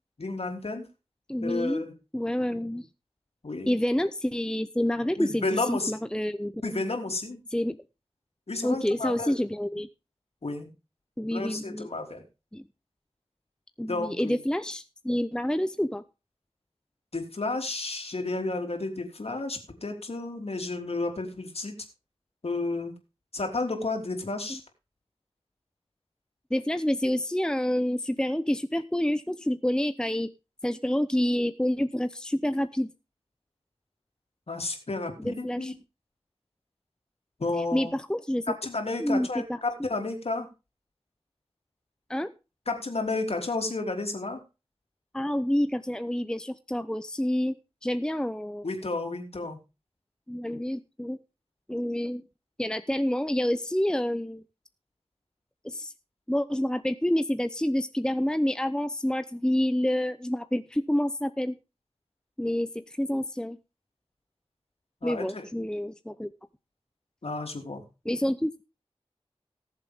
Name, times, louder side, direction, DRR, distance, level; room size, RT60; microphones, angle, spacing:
voice 1, 0.2-0.9 1.4-1.9 3.4-3.8 5.2-5.9 6.6-7.4 8.5-9.4 10.4-10.7 11.3-12.2 13.9-14.4 17.1-21.7 22.4-22.9 23.3-24.6 34.5-35.7 37.4-37.9 38.5-40.5 42.7-44.4 48.6-49.6 65.0-65.4 67.2-67.8, left 3 dB, 70° left, 3 dB, 3.2 m, -31 dB
voice 2, 1.3-1.8 2.1-2.9 3.7-6.8 7.5-7.8 8.6-9.9 11.2-11.9 12.5-12.6 13.8-16.0 24.5-24.6 26.5-30.3 30.6-32.9 35.2-35.7 37.6-38.4 39.0-39.9 42.1-42.3 45.1-47.6 47.8-48.7 50.3-51.2 51.7-52.2 52.6-54.4 55.6-55.9 56.3-61.6 62.4-63.6 65.0-66.3 68.0-68.7, left 1 dB, 5° left, 11 dB, 0.7 m, -28 dB
19.0 x 7.5 x 3.6 m, 0.30 s
wide cardioid pair, 60°, 11 cm